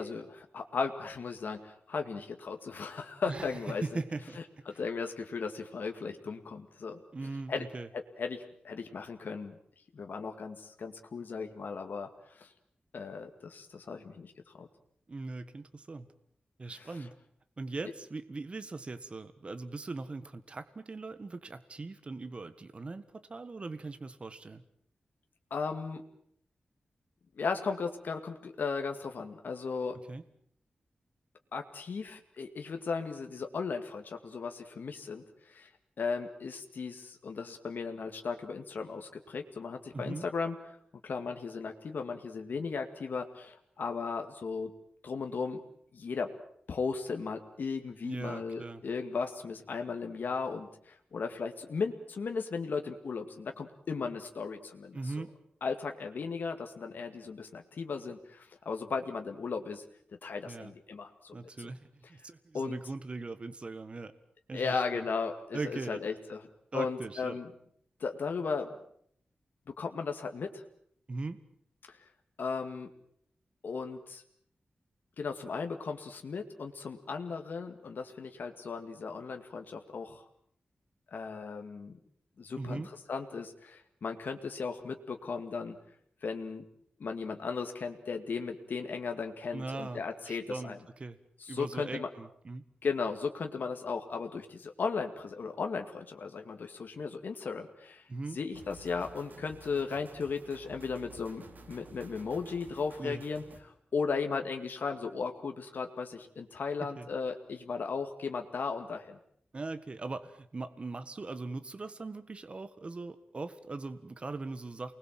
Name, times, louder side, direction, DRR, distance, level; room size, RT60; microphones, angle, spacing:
voice 1, 0.0-4.0 4.7-7.0 7.5-7.6 7.9-9.5 9.9-12.5 12.9-14.3 14.6-14.7 16.9-17.0 25.5-26.0 27.4-30.0 31.5-35.7 36.0-40.6 41.0-44.7 45.0-45.6 45.9-46.3 46.7-55.3 55.6-59.8 60.1-61.7 62.5-62.8 64.5-66.4 66.7-67.5 68.0-68.7 69.8-70.6 71.9-72.0 72.4-72.9 73.6-74.2 75.2-80.2 81.1-82.0 82.4-82.8 83.1-85.8 86.2-86.6 87.0-90.8 91.4-92.1 92.8-98.0 98.3-109.2, left 5 dB, 70° left, 4 dB, 2.2 m, -36 dB
voice 2, 3.3-4.4 7.1-7.9 15.1-16.1 16.6-17.1 17.6-24.6 30.1-30.2 39.9-40.3 48.0-48.8 54.9-55.3 60.4-60.7 61.3-64.1 64.5-65.0 65.5-66.0 66.7-67.4 71.1-71.4 82.6-82.9 89.5-91.2 91.5-92.6 98.1-98.4 103.0-103.2 107.0-107.1 109.5-115.0, right 3 dB, 35° right, 10 dB, 1.5 m, -40 dB
sound 1, 98.5-103.6, right 3 dB, 65° right, 4.3 m, -52 dB
28.5 x 21.0 x 7.6 m, 0.67 s
wide cardioid pair, 150°, 3 cm